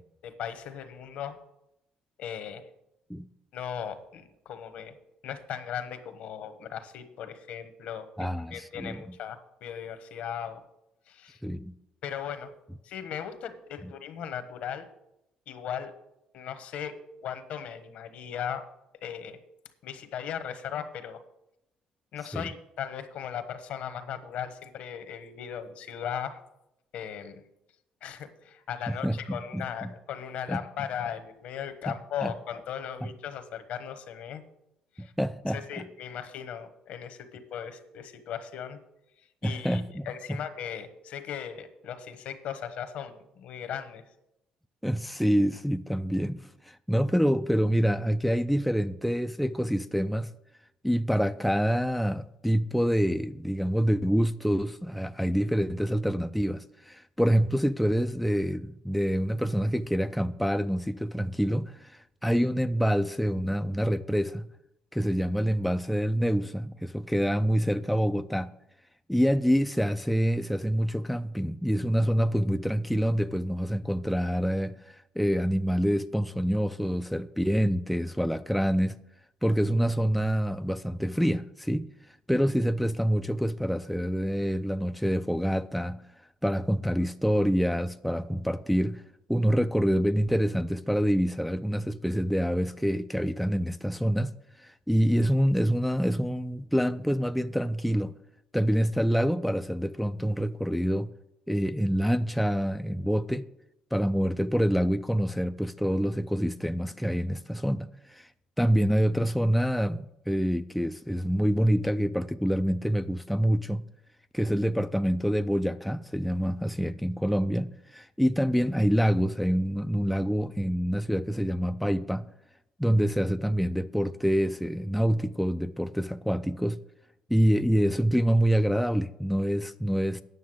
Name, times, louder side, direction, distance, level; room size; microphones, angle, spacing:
voice 1, 0.2-1.4 2.2-2.6 3.5-5.0 5.2-10.6 11.1-11.4 12.0-12.5 12.8-14.9 15.5-15.9 16.3-18.7 19.0-19.4 19.8-21.2 22.1-26.4 26.9-27.4 28.0-34.4 35.0-35.1 35.5-38.8 39.4-44.0, left 8 dB, 65° left, 1.1 m, -37 dB
voice 2, 8.2-9.0 11.4-11.7 13.8-13.9 22.3-22.5 28.9-29.9 30.5-30.6 31.9-32.0 32.2-32.3 35.0-35.9 39.4-40.1 44.8-50.3 50.8-64.4 64.9-68.5 69.1-79.0 79.4-81.9 82.3-86.0 86.4-89.0 89.3-94.3 94.6-98.1 98.5-101.1 101.5-103.5 103.9-108.3 108.6-113.8 114.3-122.3 122.8-126.8 127.3-130.2, equal, ahead, 0.3 m, -26 dB
9.5 x 6.7 x 7.8 m
cardioid pair, 140°, 2 cm